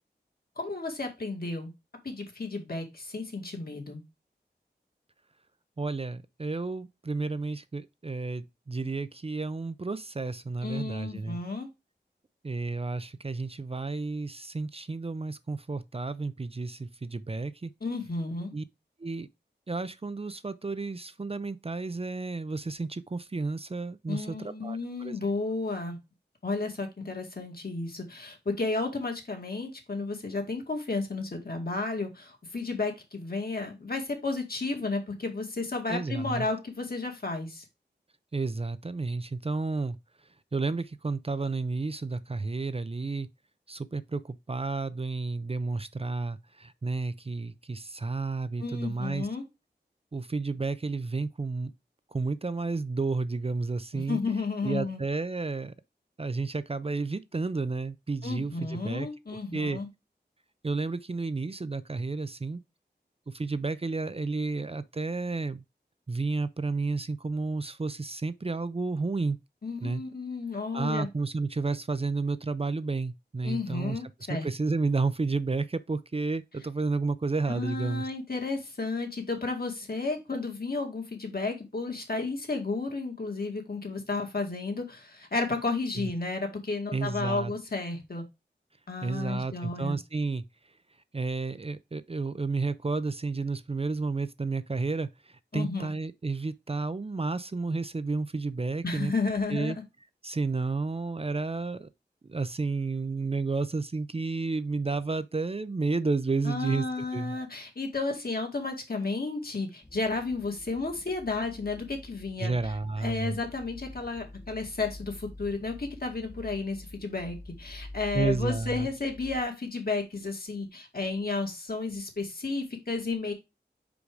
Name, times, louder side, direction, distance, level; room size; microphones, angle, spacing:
voice 1, 0.6-1.7 2.0-4.0 10.6-11.7 17.8-18.5 24.1-26.0 26.4-37.6 48.6-49.4 53.9-55.0 58.2-59.9 69.6-71.1 73.4-74.5 77.5-88.2 88.9-90.0 95.5-95.9 98.8-99.7 106.4-112.7 113.0-123.3, left 3 dB, 60° left, 2.2 m, -32 dB
voice 2, 5.8-11.4 12.4-17.7 18.5-18.6 19.0-19.3 19.7-25.2 35.9-36.5 38.3-40.0 40.5-43.3 43.7-49.3 50.1-51.7 52.1-54.2 54.6-55.7 56.2-59.1 59.5-59.8 60.6-62.6 63.3-65.6 66.1-69.4 69.8-70.0 70.7-74.0 74.3-78.1 86.0-86.1 86.9-87.5 89.0-90.4 91.1-95.1 95.5-99.1 99.5-99.8 100.2-101.9 102.3-106.9 107.1-107.4 112.4-113.4 118.1-118.9, right 3 dB, 35° right, 0.5 m, -31 dB
sound 1, 109.8-119.4, left 1 dB, 15° left, 1.0 m, -46 dB
5.2 x 4.8 x 4.9 m
wide cardioid pair, 60°, 18 cm